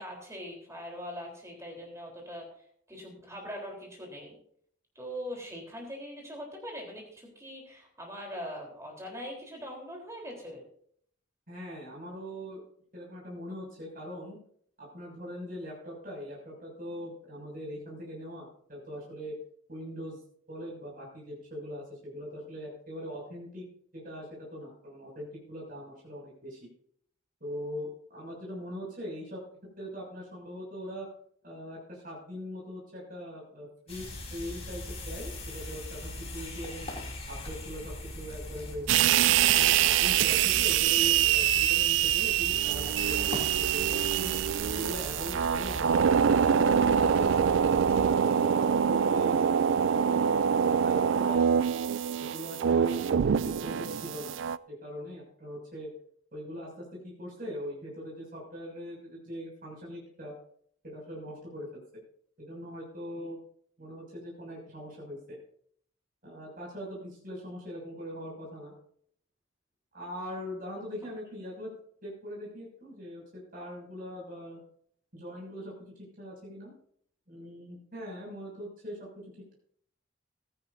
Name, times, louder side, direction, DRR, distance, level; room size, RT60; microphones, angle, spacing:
voice 1, 0.0-2.4 2.9-4.3 5.0-10.6 71.4-71.6, equal, 15° right, 0 dB, 3.8 m, -41 dB
voice 2, 11.5-12.6 12.9-14.4 14.8-19.4 19.7-20.2 20.5-23.6 23.9-26.7 27.4-29.4 29.8-31.1 31.4-34.0 34.3-36.9 37.3-39.0 39.6-44.3 44.7-47.6 48.0-49.4 49.8-51.4 52.2-54.3 54.7-55.9 56.3-60.3 60.8-61.8 62.4-63.4 63.8-65.4 66.2-68.7 69.9-71.7 72.0-74.6 75.1-76.7 77.3-79.0, equal, 45° right, -4 dB, 6.8 m, -41 dB
sound 1, 33.9-48.1, left 1 dB, 30° left, 2.9 m, -41 dB
sound 2, 38.9-54.6, right 8 dB, 80° right, 0.4 m, -25 dB
16.0 x 14.5 x 2.7 m, 0.62 s
head